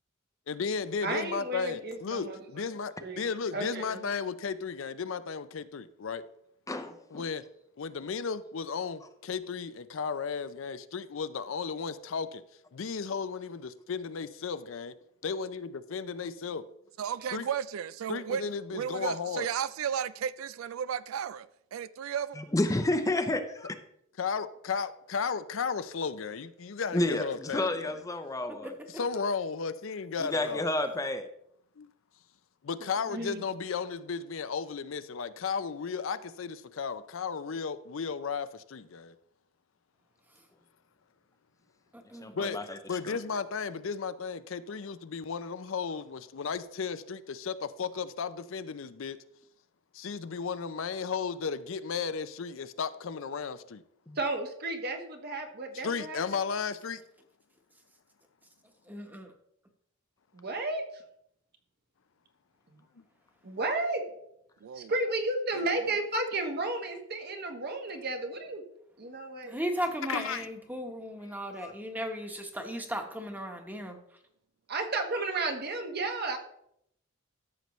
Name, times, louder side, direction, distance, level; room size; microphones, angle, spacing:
voice 1, 0.5-6.2 7.1-7.4 7.8-12.4 12.7-14.9 15.2-16.7 17.3-17.5 18.1-19.5 24.2-28.0 28.9-30.7 31.8-31.9 32.6-39.1 42.3-42.6 42.9-49.2 49.9-53.8 55.8-57.0 63.0-63.1 70.0-70.5, left 5 dB, 70° left, 0.5 m, -34 dB
voice 2, 1.0-2.4 3.0-4.1 33.1-33.4 54.2-56.4 60.3-61.0 62.7-62.8 63.4-64.0 64.7-68.6 69.0-69.6 74.7-76.4, right 2 dB, 50° right, 1.3 m, -33 dB
voice 3, 6.7-7.3 22.4-23.8 26.9-28.7 30.2-31.3 42.2-42.8 43.0-43.2 54.1-54.2 71.6-71.7, left 1 dB, 15° left, 0.6 m, -30 dB
voice 4, 17.0-18.4 18.7-22.4 64.6-64.9 65.5-65.6, right 8 dB, 80° right, 0.3 m, -34 dB
voice 5, 58.9-59.3 69.4-74.0, equal, 10° right, 1.2 m, -36 dB
13.5 x 6.7 x 3.1 m
head